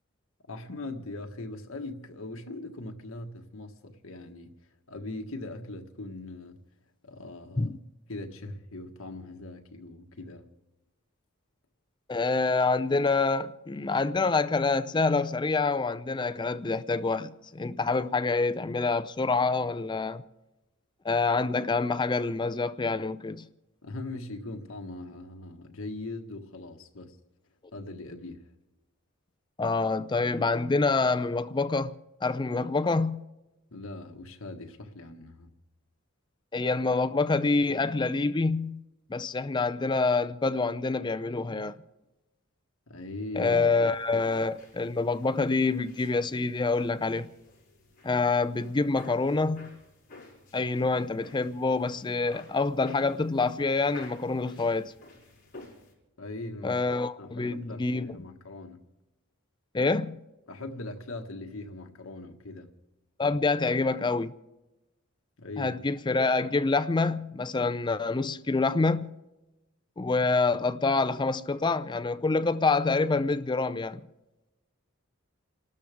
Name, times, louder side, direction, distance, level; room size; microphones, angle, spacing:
voice 1, 0.5-4.5 4.9-6.6 7.0-7.7 8.1-10.5 23.8-27.2 27.7-28.5 33.7-35.5 42.9-43.6 56.2-56.8 57.2-58.8 60.5-62.8 65.4-65.7, left 2 dB, 75° left, 1.5 m, -40 dB
voice 2, 12.1-20.2 21.0-23.5 29.6-31.9 32.2-33.2 36.5-38.8 39.1-41.7 43.4-47.3 48.0-49.8 50.5-54.9 56.6-58.2 59.7-60.2 63.2-64.3 65.6-69.1 70.0-74.0, left 3 dB, 20° left, 0.4 m, -26 dB
quiet hall with plastic doors and russian voices, 43.9-55.9, left 2 dB, 45° left, 5.5 m, -53 dB
29.5 x 13.0 x 3.5 m
head